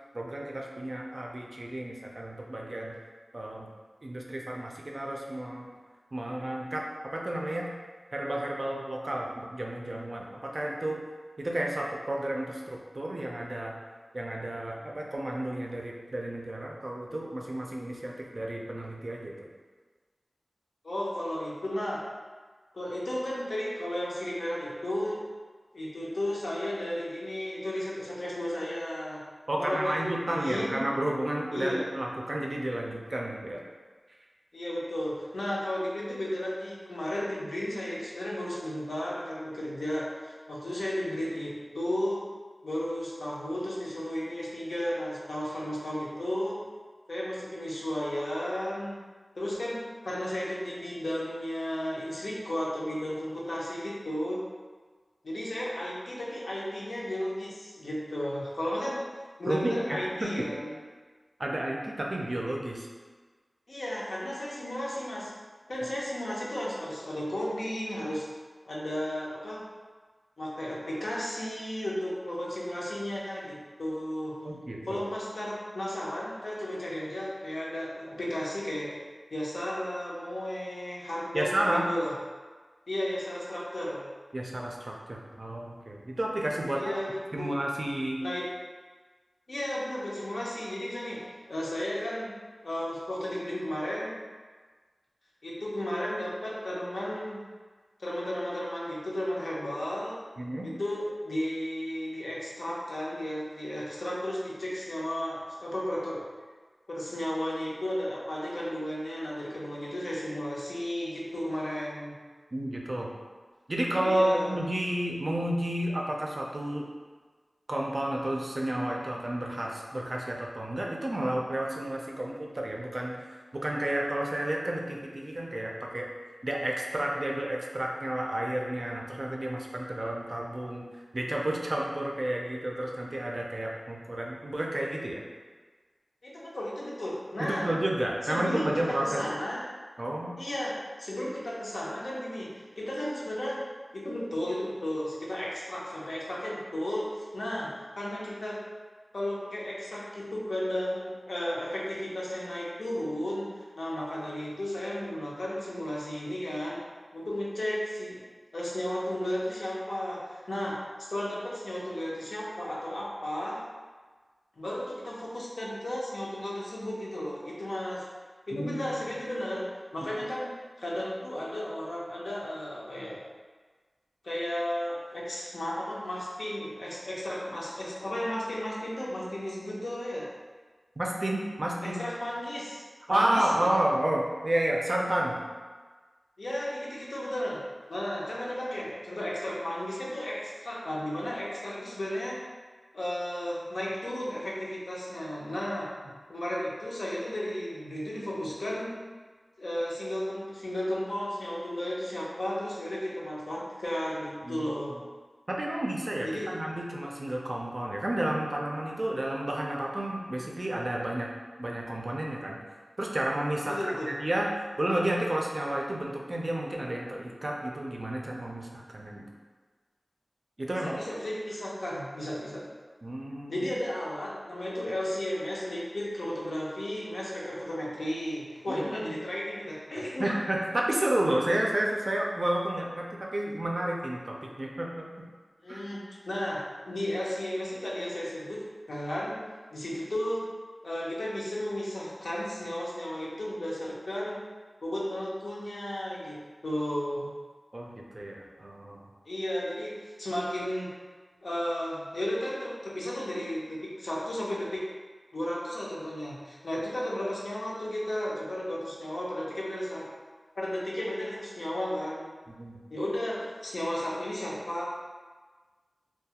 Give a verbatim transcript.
program kita harus punya A, B, C, D. Misalkan untuk bagian uh, industri farmasi kita harus mengangkat apa itu namanya herbal-herbal lokal untuk jamu-jamuan. Apakah itu itu kayak satu program untuk struktur yang ada yang ada apa komandonya dari dari negara, atau itu masing-masing inisiatif dari peneliti aja itu? Oh, kalau itu mah, oh, itu kan tadi kalau yang sirina itu itu tuh saya dari ini itu riset riset S dua saya. Oh, karena lanjutan ya, karena berhubungan udah iya. melakukan jadi dilanjutkan ya. Iya betul. Nah kalau di Green itu beda lagi. Kemarin di Green saya sebenarnya baru sebentar karena bekerja. Waktu itu saya di Green itu baru setahun, terus disuruh ini S tiga. Nah setahun selama setahun itu saya masih penyesuaian. Terus kan karena saya itu di bidangnya Insriko atau bidang komputasi gitu, jadi saya I T tapi I T-nya biologis gitu. Kalau kan benar-benar I T ya. Ada I T tapi biologis. Iya, karena saya simulasi mas. Kan saya simulasi itu harus harus ada coding, harus ada apa? Pakai aplikasi untuk melakukan simulasinya gitu. Oh, gitu. Kalau pas start penasaran, kita coba cari aja kayak ada aplikasi kayak Yasara, Moe, Hardcore. Yasara? Iya, Yasara Structure. Yasara Structure. Oh, oke. Okay. Itu aplikasi buat ya, simulasi. Nah, iya benar buat simulasi. Jadi kan nih, uh, saya kan uh, waktu di Green kemarin itu kemarin dapat tanaman tanaman-tanaman tanaman itu tanaman herbal mm-hmm. itu di diekstrak kan, dia diekstrak terus dicek senyawa apa persenyawanya itu ada apa aja kandungannya. Nah dari kandungannya itu saya simulasi gitu kemarin. Hmm, gitu. Jadi kalau uji menguji apakah suatu compound atau senyawa itu akan berkhas berkhasiat atau enggak, itu melalui lewat simulasi komputer ya, bukan bukan kayak kalau saya lihat kan di T V T V kan kayak pakai dia ekstrak, dia ambil ekstraknya lah airnya, nah, terus nanti dia masukkan ke dalam tabung, dia campur-campur kayak gitu, terus nanti ada kayak pengukuran, bukan kayak gitu ya? Itu betul, itu betul. Nah, itu betul juga, memang itu banyak proses. Oh. Iya, sebelum kita kesana kan gini, kita kan sebenarnya itu betul, itu betul, kita ekstrak sampai ekstraknya betul. Nah, karena kita kalau kayak ekstrak itu kadang eh, efektivitasnya naik turun, nah maka dari itu saya menggunakan simulasi ini kan untuk ngecek si eh, senyawa tunggal itu siapa. Nah, setelah dapat senyawa tunggal itu siapa atau apa, baru kita fokuskan ke senyawa tunggal tersebut gitu loh, itu mas. Itu benar, sebenarnya itu benar. Makanya kan kadang tuh ada orang ada uh, apa ya kayak eks apa mastin eks ekstrak mas eks apa yang mastin mastin tuh mastin disebut tuh ya mastin mastin ekstrak manggis. Oh oh oh iya iya santan. Iya gitu gitu betul. Nah contohnya kan kayak contoh ekstrak manggis kan tuh ekstrak kan, dimana ekstrak itu sebenarnya uh, naik turun efektivitasnya. Nah kemarin itu saya itu dari itu difokuskan uh, single single compound senyawa tunggal itu siapa, terus sebenarnya kita manfaatkan gitu loh. Tapi emang bisa ya jadi, kita ngambil cuma single compound ya kan, dalam tanaman itu dalam bahan apapun basically ada banyak banyak komponennya kan. Terus cara memisahkan dia belum lagi nanti kalau senyawa itu bentuknya dia mungkin ada yang terikat gitu, gimana cara memisahkannya gitu. Itu memang bisa bisa dipisahkan, bisa bisa. Hmm. Jadi ada alat namanya itu L C M S, liquid chromatography mass spectrophotometry. Wah ini kan jadi training kita. Tapi seru loh, saya saya saya walaupun nggak ngerti tapi menarik ini topiknya. hmm. Nah di L C M S itu tadi yang saya sebutkan, di situ tuh uh, kita bisa memisahkan senyawa-senyawa itu berdasarkan bobot molekulnya gitu. Oh gitu ya. Oh. Iya jadi semakin Uh, ya udah kan terpisah tuh dari detik satu sampai detik dua ratus lah contohnya. Nah itu kan ada berapa senyawa tuh kita, coba ada dua ratus senyawa pada detiknya berarti pada detiknya berarti ada senyawa kan. Ya udah senyawa satu ini siapa,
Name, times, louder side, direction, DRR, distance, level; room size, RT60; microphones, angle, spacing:
voice 1, 0.1-2.9 3.3-3.7 4.0-5.7 6.1-7.7 8.1-11.0 11.4-13.7 14.1-19.3 29.5-33.6 59.5-60.5 61.4-62.9 74.4-75.0 81.3-81.9 84.3-86.9 87.3-88.2 100.4-100.7 112.5-113.1 113.7-116.9 117.7-126.1 126.4-130.8 131.1-135.2 137.4-139.2 140.0-140.4 168.5-169.0 170.0-170.1 181.0-182.0 183.1-185.4 204.4-204.7 204.9-205.0 205.5-211.3 211.6-212.6 213.0-214.5 214.8-219.3 220.6-221.0 223.0-223.6 228.7-229.1 230.2-235.3 235.7-235.8 247.7-249.0 262.5-262.8, right 1 dB, 50° right, -1 dB, 0.4 m, -31 dB
voice 2, 20.8-22.0 22.7-25.2 25.7-29.2 29.6-30.8 31.5-31.9 34.5-42.3 42.6-46.6 47.1-49.0 49.3-54.4 55.2-59.0 59.4-60.7 63.7-65.3 65.7-68.3 68.6-69.7 70.4-74.4 74.9-78.9 79.3-82.1 82.9-84.1 86.8-87.1 87.4-87.5 88.2-88.5 89.5-92.3 92.6-94.2 95.4-97.4 98.0-100.2 100.6-106.2 106.9-112.1 114.0-114.6 136.2-137.7 138.2-139.6 140.4-143.6 143.9-148.6 149.1-156.8 157.1-158.2 158.5-163.6 164.6-168.1 168.5-173.2 174.2-180.3 181.8-182.8 183.1-183.7 186.4-187.6 187.9-192.4 192.9-195.9 196.3-199.0 199.6-205.0 206.2-206.5 213.6-214.1 220.7-222.6 223.5-230.4 235.6-240.5 240.8-244.4 244.8-247.3 249.2-250.9 251.4-254.9 255.3-260.1 260.6-262.4 262.9-264.8, left 1 dB, 90° left, -5 dB, 0.5 m, -34 dB
2.3 x 2.2 x 2.7 m, 1.4 s
wide cardioid pair, 70°, 0 cm